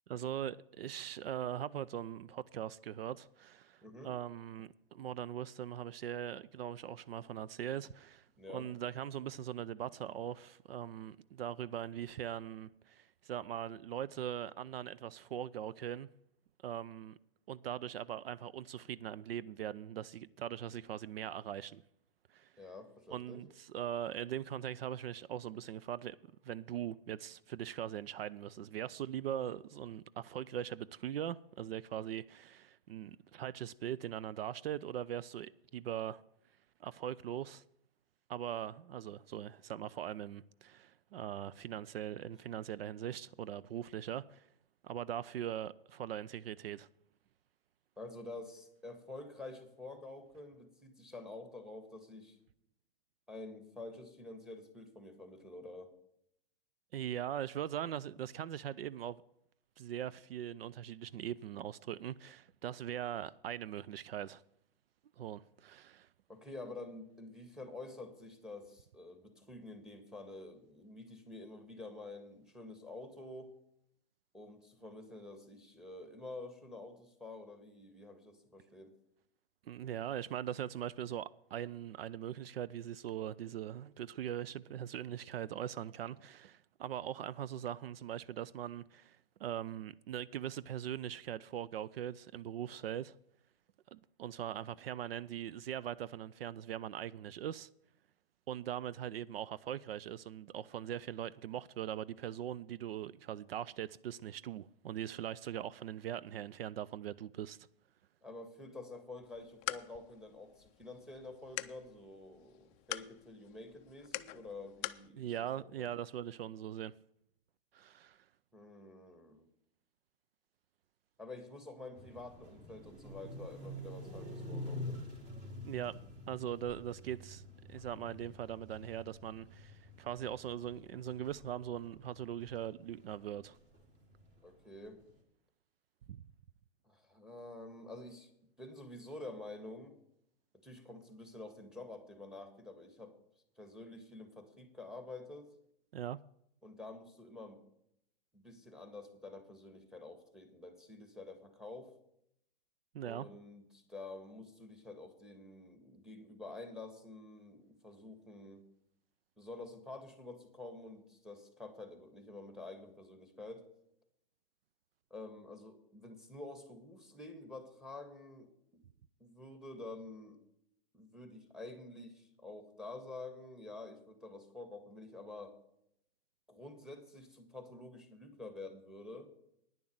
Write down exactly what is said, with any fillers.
Also ich äh, habe heute so einen Podcast gehört. Mhm. Ähm, Modern Wisdom habe ich dir, glaube ich, auch schon mal von erzählt. Ja. Und da kam so ein bisschen so eine Debatte auf, ähm, darüber, inwiefern, ich sag mal, Leute anderen etwas vorgaukeln, ähm, und dadurch aber einfach unzufriedener im Leben werden, dass sie, dadurch, dass sie quasi mehr erreichen. Ja, Und verständlich. äh, in dem Kontext habe ich mich auch so ein bisschen gefragt, wenn du jetzt für dich quasi entscheiden müsstest, wärst du lieber so ein erfolgreicher Betrüger, also der quasi ein falsches Bild den anderen darstellt, oder wärst du lieber erfolglos, aber also so, ich sag mal vor allem im, äh, finanziell, in finanzieller Hinsicht oder beruflicher, aber dafür voller Integrität? Also das erfolgreiche Vorgaukeln bezieht sich dann auch darauf, dass ich ein falsches finanzielles Bild von mir vermittle, oder? Ja, ich würde sagen, das, das kann sich halt eben auf sehr vielen unterschiedlichen Ebenen ausdrücken. Das wäre eine Möglichkeit. So. Okay, aber dann inwiefern äußert sich das äh, Betrügen in dem Falle? Miete ich mir immer wieder mein schönes Auto, um zu vermitteln, dass ich äh, immer schöne Autos fahre, oder wie, wie habe ich das zu verstehen? Ja, ich meine, das wäre zum Beispiel so ein, eine Möglichkeit, wie sich so diese betrügerische Persönlichkeit äußern kann. Aber auch einfach so Sachen, zum Beispiel, dass man ähm, eine gewisse Persönlichkeit vorgaukelt im Berufsfeld. Und zwar einfach permanent, die sehr weit davon entfernt ist, wer man eigentlich ist. Und damit halt eben auch erfolgreich ist und auch von sehr vielen Leuten gemocht wird. Aber die Person, die du quasi darstellst, bist nicht du. Und die ist vielleicht sogar auch von den Werten her entfernt davon, wer du bist. Aber führt das erfolgreiche Vorgaukeln dann auch zu finanziellen Erfolgen dann, so fake it till you make it mäßig, oder wie, wie ist das Ja, dann? ja, das würde ich schon so sehen. Hm. Aber ich muss auch meinem privaten Umfeld und so weiter immer wieder was Falsches vorgaukeln. Ja, also da, das geht, ich sag mal, in dem Fall damit einher, dass man quasi auch so, so in so einem gewissen Rahmen so ein pathologischer Lügner wird. Okay. Ähm, also ich bin sowieso der Meinung, natürlich kommt es ein bisschen auf den Job ab, den man nachgeht, aber ich habe persönlich viel im Vertrieb gearbeitet Ja, und da musst du immer ein bisschen anders mit deiner Persönlichkeit auftreten. Dein Ziel ist ja der Verkauf. ja, Und da musst du dich halt auf den Gegenüber einlassen, versuchen, besonders sympathisch rüberzukommen und das klappt halt nicht immer mit der eigenen Persönlichkeit. Ähm, also, wenn es nur aufs Berufsleben übertragen würde, dann würde ich eigentlich auch da sagen, ja, ich würde da was vorgaukeln. Wenn ich aber grundsätzlich zum pathologischen Lügner werden würde,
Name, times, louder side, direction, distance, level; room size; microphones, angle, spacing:
voice 1, 0.1-16.1 16.6-17.2 17.5-21.8 22.3-22.5 23.1-26.2 26.4-36.2 36.8-37.6 38.3-44.5 44.8-46.9 56.9-59.2 59.8-64.4 65.2-66.1 79.7-93.2 93.9-97.7 98.5-107.6 115.1-116.9 117.7-118.2 125.7-126.0 126.3-127.4 127.7-133.6 136.1-136.2 145.9-146.2 152.9-153.3, right 10 dB, 80° right, 0.5 m, -41 dB
voice 2, 3.8-4.1 8.4-8.7 22.6-23.4 48.0-52.4 53.3-55.9 66.3-73.5 74.3-78.9 108.2-115.3 115.6-115.9 118.5-119.5 121.2-125.0 134.4-135.0 136.8-138.3 138.6-140.0 140.6-143.2 143.6-145.5 146.6-147.6 148.3-151.9 153.0-158.6 159.4-163.7 165.1-168.8 169.2-170.4 170.9-175.6 176.5-179.3, left 2 dB, ahead, 1.6 m, -49 dB
sound 1, 109.2-115.1, left 17 dB, 25° left, 0.4 m, -45 dB
sound 2, 122.0-135.0, left 1 dB, 25° right, 2.5 m, -48 dB
10.0 x 7.0 x 7.8 m
hypercardioid pair, 130°, 29 cm